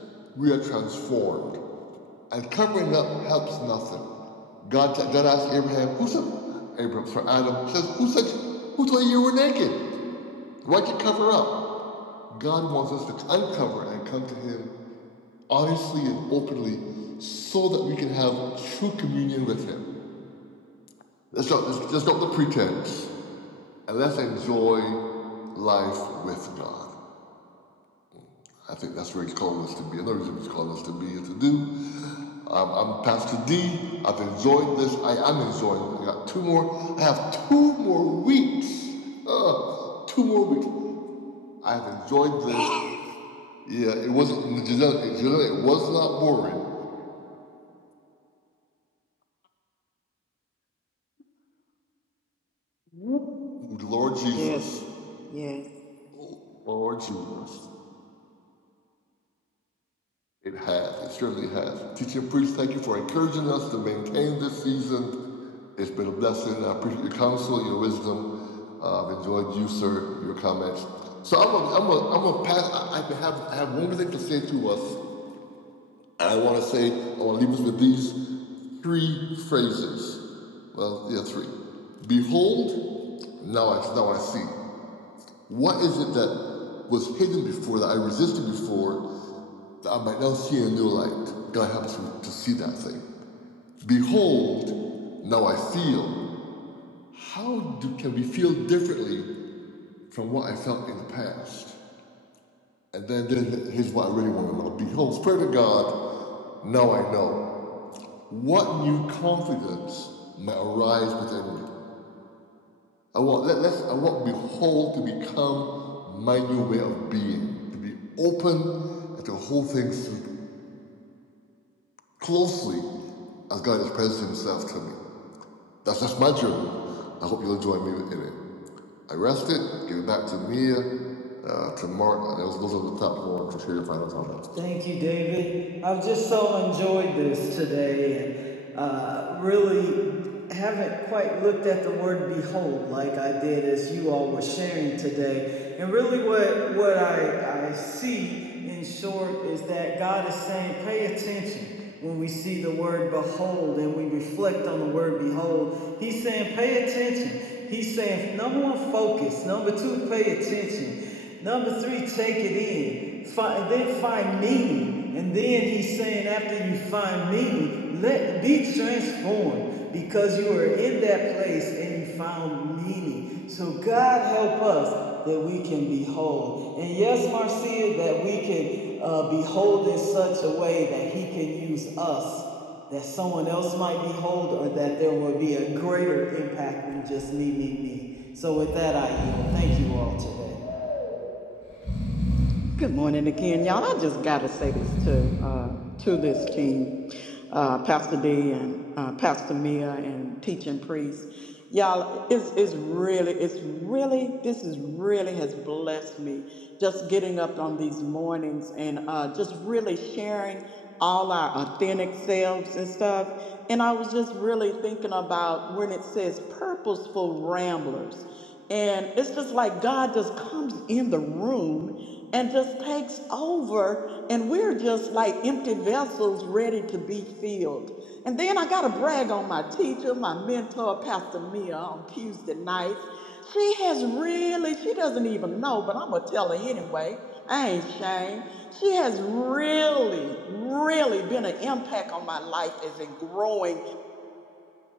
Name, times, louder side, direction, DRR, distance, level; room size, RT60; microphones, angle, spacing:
voice 1, 0.3-1.6 2.3-4.0 4.6-8.3 8.8-9.8 10.6-11.5 12.3-14.7 15.5-16.8 17.2-19.8 21.3-23.1 23.9-25.0 25.6-26.9 28.6-33.8 34.0-38.9 39.3-39.6 40.1-40.7 41.6-42.7 43.7-46.6 53.0-54.8 56.1-56.3 56.7-57.4 60.4-65.2 65.8-68.2 68.8-70.8 71.2-74.9 76.2-78.1 78.8-80.2 80.7-81.5 82.0-82.7 83.4-84.5 85.5-86.3 86.9-89.0 89.8-91.1 91.5-93.0 93.8-94.7 95.2-96.2 97.2-99.2 100.1-101.6 102.9-105.9 106.6-107.4 108.3-110.1 110.4-111.6 113.1-115.7 116.1-118.7 119.2-120.2 122.2-122.9 123.5-125.0 125.9-128.3 129.1-130.9 131.4-134.4, left 3 dB, 50° left, 8 dB, 0.6 m, -25 dB
voice 2, 42.5-43.0 54.4-54.7 55.3-55.7 192.8-210.6 211.0-218.2 218.7-227.9 228.2-237.2 237.5-243.9, left 1 dB, 5° left, 8 dB, 0.3 m, -27 dB
voice 3, 134.5-135.5 135.8-140.2 140.5-148.4 148.6-151.7 152.0-162.9 163.3-174.9 175.2-182.4 182.9-188.0 188.4-190.6, equal, 15° right, 1 dB, 0.9 m, -25 dB
Breathing, 186.9-187.3 187.6-187.7 188.6-188.8 189.0-190.0 190.6-191.2 191.7-192.7 193.3-193.9 194.5-195.5 196.1-196.7, left 1 dB, 35° left, 1.6 m, -27 dB
8.7 x 7.8 x 6.5 m, 3.0 s
head